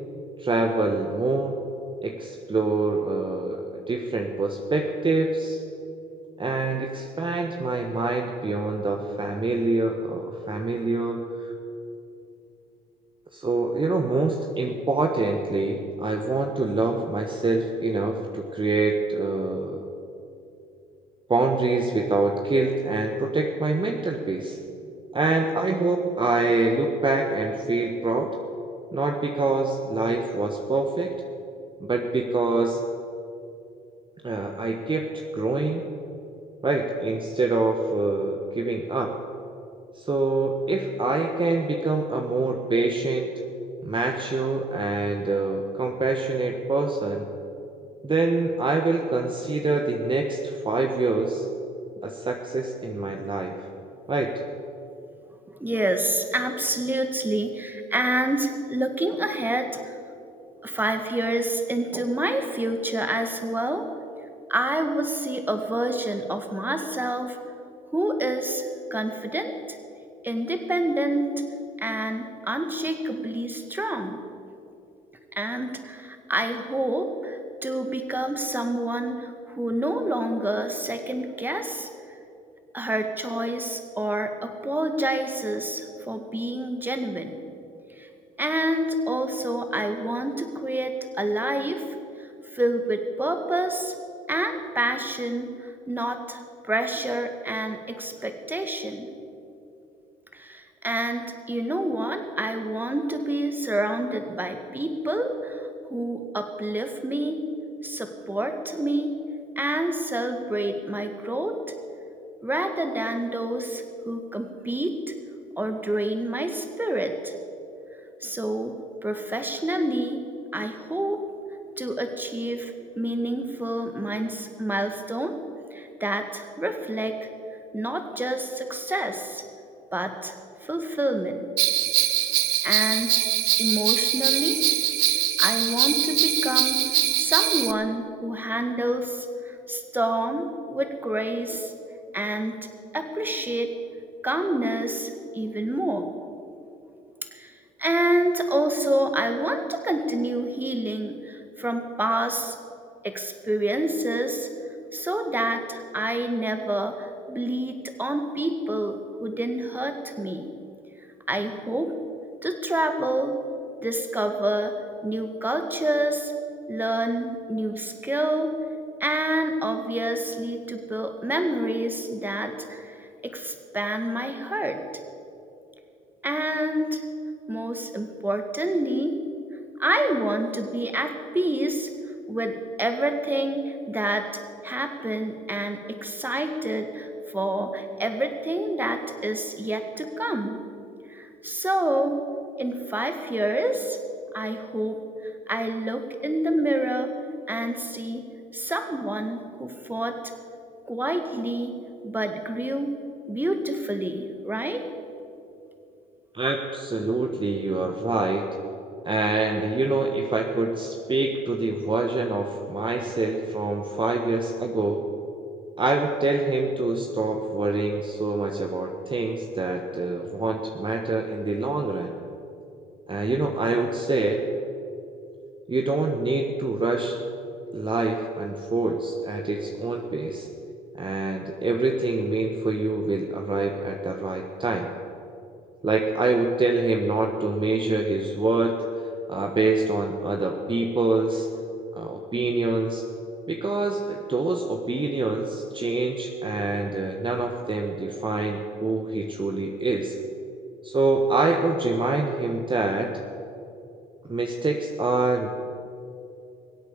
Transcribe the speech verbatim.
travel more, explore uh, different perspectives, and expand my mind beyond the familiar. Uh, familiar. So, you know, most importantly, I want to love myself enough to create uh, boundaries without guilt and protect my mental peace. And I hope I look back and feel proud, not because life was perfect, but because uh, I kept growing, right, instead of uh, giving up. So, if I can become a more patient, mature, and uh, compassionate person, then I will consider the next five years a success in my life, right? Yes, absolutely. And looking ahead five years into my future as well, I will see a version of myself who is confident, independent, and unshakably strong. And I hope to become someone who no longer second guess her choice or apologizes for being genuine. And also, I want to create a life filled with purpose and passion, not pressure and expectation. And you know what? I want to be surrounded by people who uplift me, support me, and celebrate my growth rather than those who compete or drain my spirit. So, professionally, I hope to achieve meaningful mines- milestone that reflect not just success but fulfillment. And emotionally, I want to become someone who handles storm with grace and appreciate calmness even more. And also, I want to continue healing from past experiences so that I never bleed on people who didn't hurt me. I hope to travel, discover new cultures, learn new skill, and obviously to build memories that expand my heart. And most importantly, I want to be at peace with everything that happened and excited for everything that is yet to come. So, in five years, I hope I look in the mirror and see someone who fought quietly but grew beautifully, right? Absolutely, you are right. And you know, if I could speak to the version of myself from five years ago, I would tell him to stop worrying so much about things that uh, won't matter in the long run. Uh, you know, I would say you don't need to rush. Life unfolds at its own pace, and everything meant for you will arrive at the right time. Like, I would tell him not to measure his worth uh, based on other people's uh, opinions, because those opinions change and uh, none of them define who he truly is. So, I would remind him that mistakes are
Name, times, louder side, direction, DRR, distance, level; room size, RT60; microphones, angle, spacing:
voice 1, 0.4-1.6 2.0-5.6 6.4-11.5 13.3-19.8 21.3-24.6 25.1-28.4 28.9-31.1 31.8-32.8 34.2-35.8 36.6-39.1 39.9-43.4 43.8-47.3 48.0-51.5 52.0-53.5 54.1-54.4 206.3-208.5 209.0-215.0 215.8-222.1 223.1-224.4 225.7-227.2 227.7-230.5 231.0-234.9 235.8-238.7 239.3-241.5 242.0-243.0 243.5-250.1 250.8-253.1 254.3-255.5, right 3 dB, 25° right, 3 dB, 1.4 m, -25 dB
voice 2, 55.6-60.0 60.6-63.8 64.5-67.4 67.9-69.8 70.2-71.3 71.8-74.2 75.3-81.9 82.7-87.4 88.0-88.1 88.4-91.8 92.2-93.9 94.3-99.1 100.3-107.4 107.8-109.2 109.6-111.6 112.4-114.9 115.6-117.3 118.2-120.2 120.5-121.2 121.7-125.4 125.7-127.3 127.7-129.4 129.9-131.5 132.3-133.2 133.6-134.6 135.4-141.7 142.1-142.6 142.9-143.7 144.2-146.1 147.3-147.5 147.8-152.6 153.0-154.5 154.9-157.7 158.0-160.5 161.3-161.9 162.4-163.4 163.8-164.7 165.0-166.3 166.7-168.5 169.0-174.8 176.2-177.0 177.5-179.2 179.8-181.9 182.3-184.3 184.6-190.6 191.1-192.2 192.6-194.0 194.3-197.1 197.5-198.2 198.5-200.3 200.9-201.8 202.0-202.9 203.3-204.8, right 1 dB, 10° right, 6 dB, 1.9 m, -28 dB
Bell, 131.6-137.7, right 15 dB, 85° right, 0.6 m, -22 dB
22.5 x 8.2 x 7.3 m, 2.7 s
hypercardioid pair, 60°, 19 cm